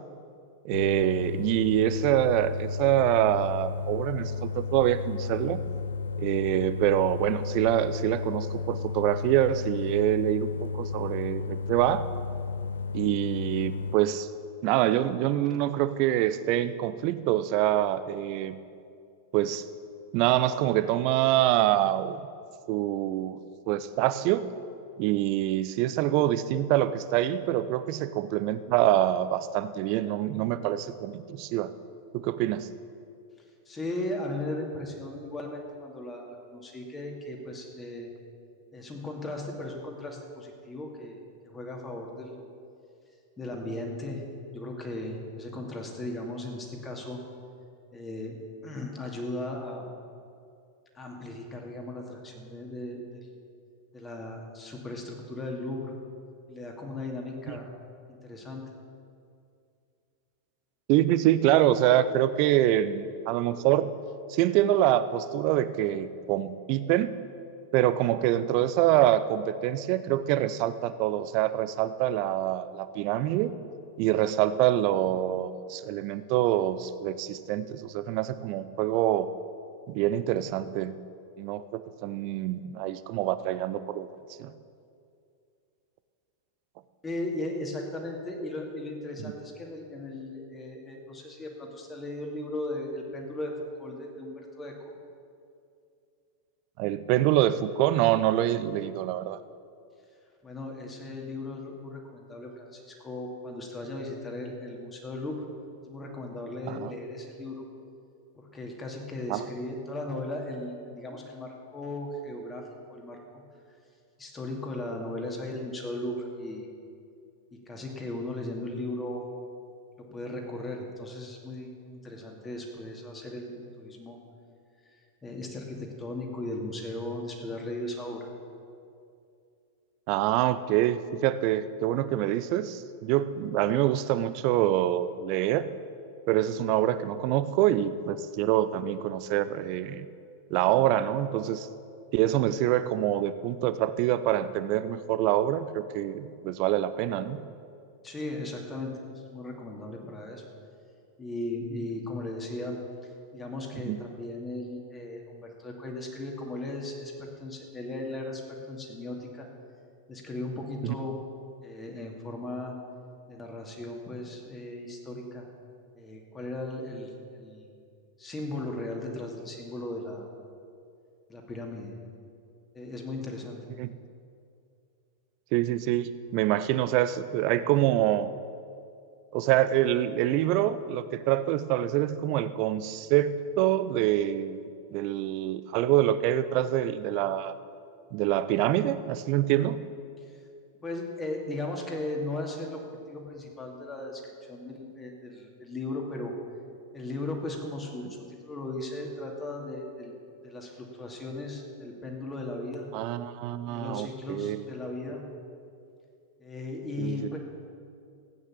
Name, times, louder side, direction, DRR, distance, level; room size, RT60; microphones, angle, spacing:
voice 1, 0.6-5.6 6.2-12.1 12.9-14.3 14.6-18.6 19.3-19.6 20.1-22.2 22.7-23.4 23.7-24.5 25.0-31.7 32.1-32.7 57.5-57.6 60.9-63.9 64.3-67.2 67.7-73.5 74.0-79.3 79.9-81.0 81.4-84.1 84.4-84.5 89.2-89.3 96.8-99.4 106.7-106.9 109.3-109.5 130.1-135.7 136.3-140.1 140.5-141.7 142.1-147.4 153.7-154.0 160.8-160.9 173.8-173.9 175.5-178.3 179.3-187.5 188.1-189.8 202.9-204.6 207.0-207.4, right 13 dB, 45° right, 14 dB, 0.6 m, -25 dB
sound 1, 0.7-14.0, left 4 dB, 70° left, 0.3 m, -33 dB
voice 2, 33.7-38.1 38.7-41.2 41.4-42.3 43.4-44.2 44.5-47.2 47.9-49.9 50.9-53.3 53.9-56.0 56.5-57.7 58.1-58.7 87.0-93.5 93.8-94.7 100.4-105.4 105.8-107.6 108.4-112.6 112.9-113.4 114.2-116.7 117.5-119.2 120.0-124.2 125.2-128.3 148.0-148.9 149.3-150.4 151.2-152.8 153.3-159.5 160.1-161.1 161.6-162.8 163.3-165.5 165.9-167.7 168.2-170.3 171.3-171.9 172.7-173.6 190.8-192.8 193.1-194.2 194.5-196.3 196.9-200.1 200.4-202.9 203.6-205.3 206.4-207.4, left 2 dB, 15° left, 0 dB, 2.5 m, -37 dB
14.5 x 9.2 x 7.4 m, 2.4 s
figure-of-eight pair, 90°, 0 cm